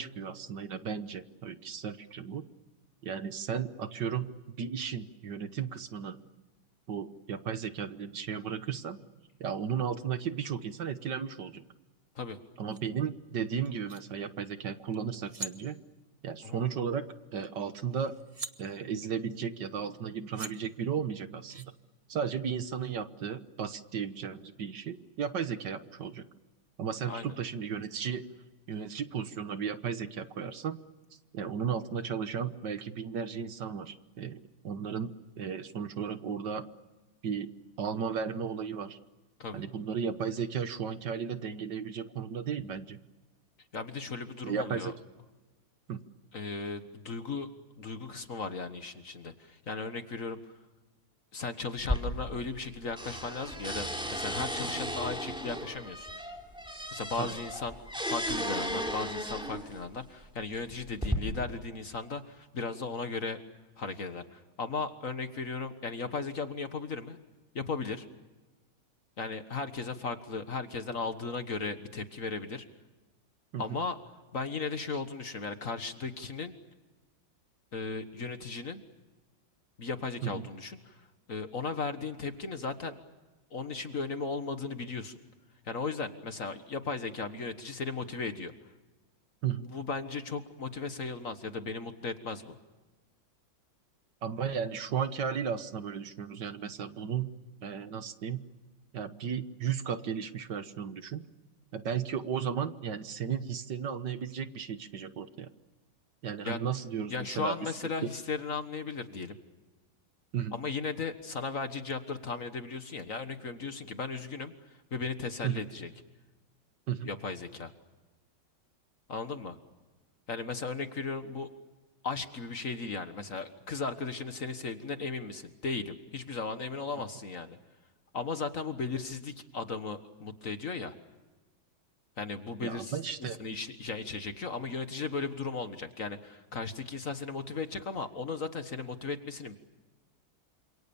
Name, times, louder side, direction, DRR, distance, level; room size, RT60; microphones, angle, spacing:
voice 1, 0.0-2.4 3.0-4.3 4.6-6.2 6.9-9.0 9.4-11.6 12.6-15.8 16.2-17.0 17.3-18.1 18.6-21.7 22.1-26.2 26.8-28.2 28.7-30.8 31.3-35.1 35.4-36.6 37.2-37.5 37.8-39.0 39.5-43.0 44.4-44.9 45.9-46.0 57.2-57.3 73.5-73.8 80.2-80.5 89.4-89.7 94.2-97.3 97.6-98.4 98.9-101.2 101.7-105.5 106.2-107.6 110.3-110.6 115.4-115.6 116.9-117.1 132.6-133.4, right 7 dB, 60° right, 11 dB, 1.8 m, -34 dB
sound 1, 12.7-12.8 13.7-14.0 14.9-15.0 15.2-15.6 17.4-17.5 17.8-18.5 19.9-20.0 20.3-20.5 21.5-21.7, right 3 dB, 25° right, 0.9 m, -41 dB
voice 2, 43.7-44.9 46.3-47.5 47.8-50.5 51.3-56.1 56.9-57.8 58.1-63.4 63.8-67.2 67.5-68.1 69.2-72.6 73.6-74.0 74.3-76.5 77.7-78.8 79.8-81.0 81.3-83.0 83.5-85.2 85.6-88.5 89.7-92.6 106.4-106.6 107.1-109.4 110.5-115.9 117.0-117.7 119.1-119.6 120.3-121.5 122.0-127.6 128.1-130.9 132.2-133.0 133.4-139.6, left 4 dB, 45° left, 9 dB, 1.7 m, -36 dB
sound 2, 51.8-52.7 53.0-59.8 60.5-61.2, equal, ahead, 3.5 m, -35 dB
28.5 x 27.5 x 7.1 m, 1.2 s
omnidirectional pair, 2.2 m